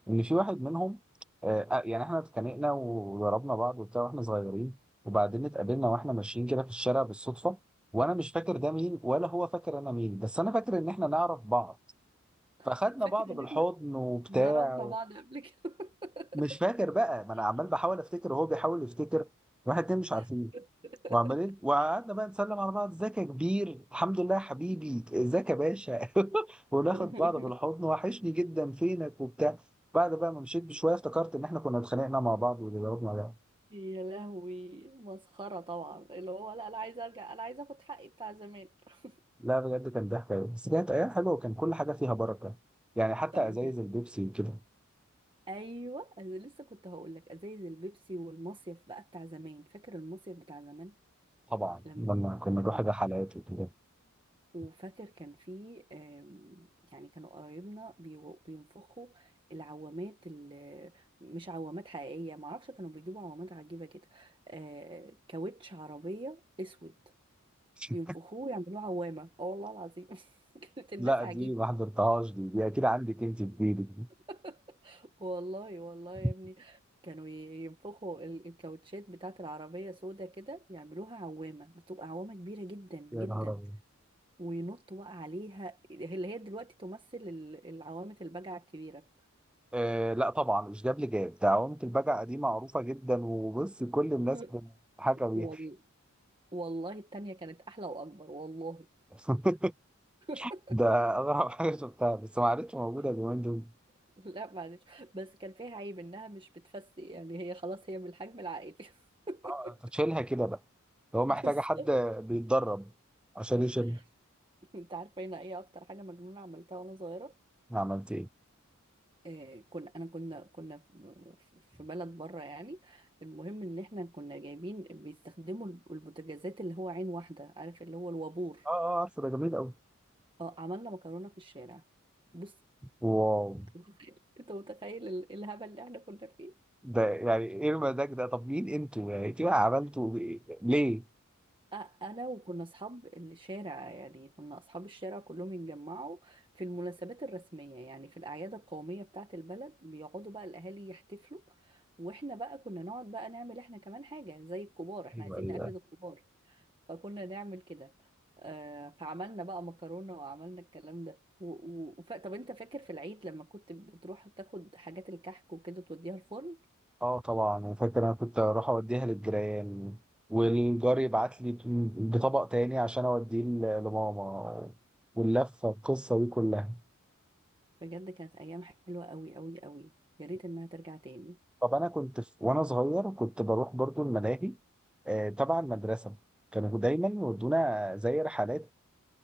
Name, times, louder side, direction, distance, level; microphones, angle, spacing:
voice 1, 0.1-1.0 1.4-4.8 5.1-7.6 7.9-11.7 12.6-14.9 16.3-19.3 19.7-20.5 21.1-29.6 29.9-33.3 39.4-42.6 43.0-44.6 51.5-53.7 67.8-68.0 71.0-74.1 76.2-76.3 83.1-83.6 89.7-94.4 95.0-95.5 99.2-99.7 100.4-103.7 109.5-109.6 109.9-110.6 111.1-112.9 113.4-114.0 117.7-118.3 128.7-129.7 133.0-133.7 136.8-141.0 155.2-155.7 167.0-170.0 170.3-174.7 175.2-176.8 181.6-184.6 185.1-186.1 186.5-188.7, right 1 dB, 5° right, 0.4 m, -30 dB
voice 2, 13.0-13.7 14.3-16.6 20.1-20.3 20.5-21.3 21.8-21.9 26.9-27.5 33.7-39.2 43.3-43.7 45.5-50.9 51.8-52.1 52.5-52.8 54.5-66.9 67.9-71.5 73.4-73.6 74.3-83.6 84.4-89.1 94.3-94.5 95.3-95.8 96.5-98.9 100.2-100.8 104.2-109.8 111.3-111.9 113.9-114.0 114.7-117.3 119.2-128.7 130.4-131.8 132.3-132.6 133.7-136.5 141.7-156.6 156.9-157.9 158.4-166.6 177.8-179.9 180.2-181.4, right 2 dB, 25° right, 1.4 m, -42 dB
head